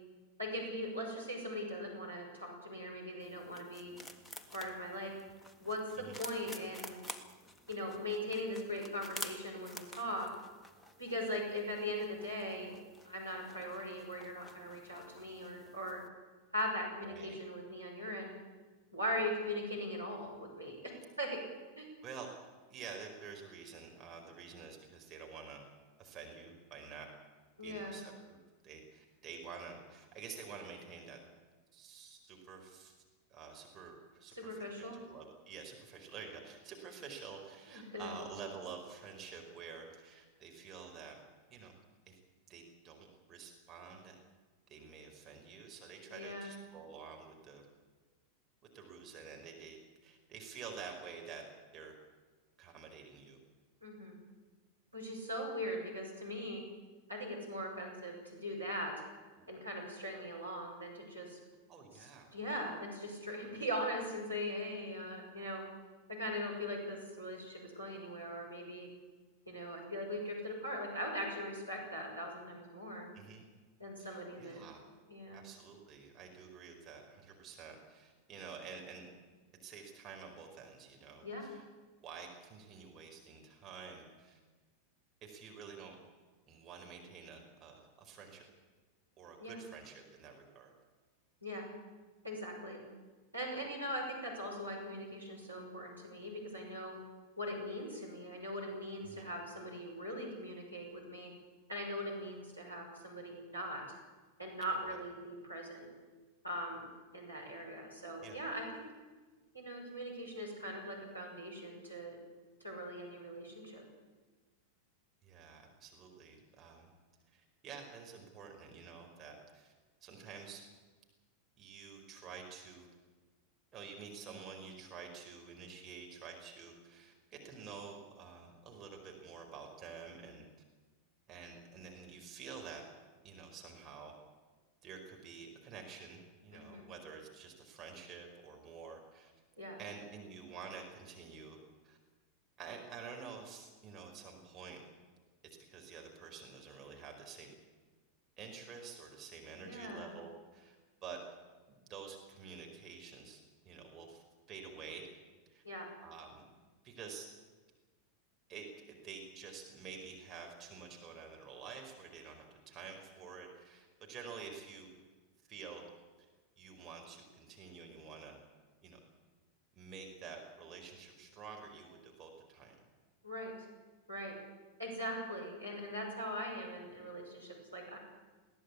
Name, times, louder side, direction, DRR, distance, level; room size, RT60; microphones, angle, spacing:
voice 1, 0.4-3.9 4.5-5.1 5.6-7.0 7.7-10.3 11.0-12.7 13.0-16.0 16.5-18.3 18.9-20.8 21.2-21.4 21.8-21.9 27.6-28.0 34.3-35.0 37.7-38.1 46.1-46.5 53.8-54.2 54.9-56.6 57.1-58.9 59.5-61.4 61.9-65.6 66.1-68.9 69.5-73.1 73.8-74.6 75.1-75.5 81.2-81.5 89.4-89.6 91.4-91.7 92.2-92.8 93.3-97.0 97.4-101.3 101.7-103.8 104.4-105.9 106.4-106.9 107.1-108.8 109.5-112.2 112.6-113.8 136.5-136.9 139.6-139.8 149.5-150.1 155.6-155.9 173.2-173.5 174.1-174.4 174.8-178.0, equal, 85° right, -1 dB, 6.2 m, -40 dB
sound 1, 3.2-16.1, left 1 dB, 10° left, 1.7 m, -51 dB
voice 2, 22.7-25.6 26.0-27.1 27.6-28.4 28.6-31.2 31.7-32.9 33.3-41.2 41.5-41.7 42.1-42.2 42.5-44.2 44.7-47.6 48.7-51.4 51.7-51.9 52.6-53.4 59.4-59.5 61.7-62.3 73.1-73.5 74.0-74.8 75.3-79.1 79.6-81.6 82.0-84.4 85.2-85.9 86.5-88.4 89.2-90.7 99.0-99.2 104.9-105.0 108.2-108.4 115.2-116.9 117.3-119.7 120.0-120.6 121.6-122.9 123.7-130.4 131.3-132.8 133.2-134.1 134.8-139.3 139.8-141.6 141.8-142.0 142.6-144.8 145.4-147.5 148.4-150.7 151.0-151.2 151.7-153.4 153.6-155.1 155.5-155.6 156.0-156.4 156.8-157.3 158.5-164.9 165.5-165.8 166.2-166.3 166.6-168.4 168.8-169.0 169.8-172.8, right 6 dB, 30° right, 1 dB, 4.7 m, -49 dB
21.5 x 17.0 x 8.5 m, 1.3 s
figure-of-eight pair, 90°, 0 cm